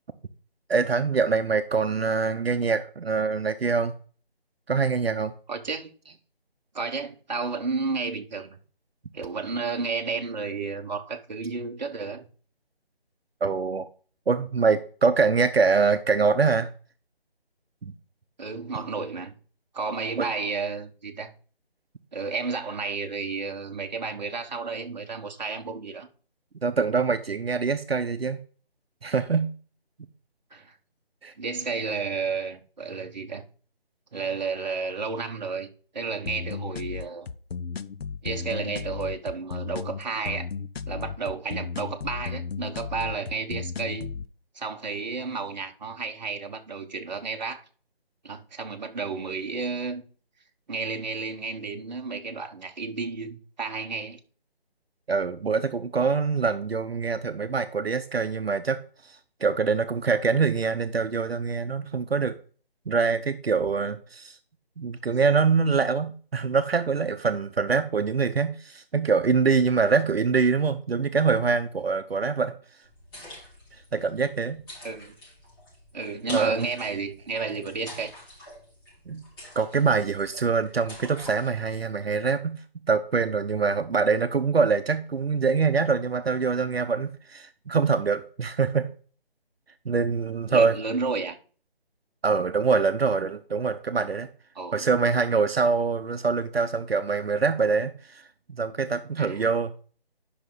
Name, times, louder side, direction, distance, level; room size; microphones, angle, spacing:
voice 1, 0.7-3.9 4.7-5.3 13.4-13.9 14.3-16.7 17.8-17.9 20.2-20.3 26.5-28.4 29.0-29.5 31.2-31.3 55.1-62.4 62.9-64.4 64.8-72.5 73.9-74.6 76.3-76.6 79.1-79.2 79.6-82.6 82.9-88.9 89.8-90.7 92.2-94.3 94.7-98.2 98.5-99.7, right 5 dB, 75° right, 0.8 m, -24 dB
voice 2, 5.5-5.9 6.7-8.6 9.1-12.3 18.4-19.4 19.7-21.3 22.1-26.1 30.5-30.8 31.4-33.4 34.1-35.7 35.9-37.3 38.2-40.5 40.8-44.2 44.5-47.6 48.2-50.0 50.7-54.2 74.8-75.1 75.9-78.1 90.5-91.4 94.5-94.9 99.2-99.5, right 4 dB, 45° right, 1.3 m, -32 dB
sound 1, 36.3-44.3, left 5 dB, 75° left, 0.7 m, -34 dB
Splashing Water, 72.8-81.5, left 1 dB, 20° left, 4.7 m, -46 dB
10.5 x 6.0 x 3.9 m
figure-of-eight pair, 165°, 31 cm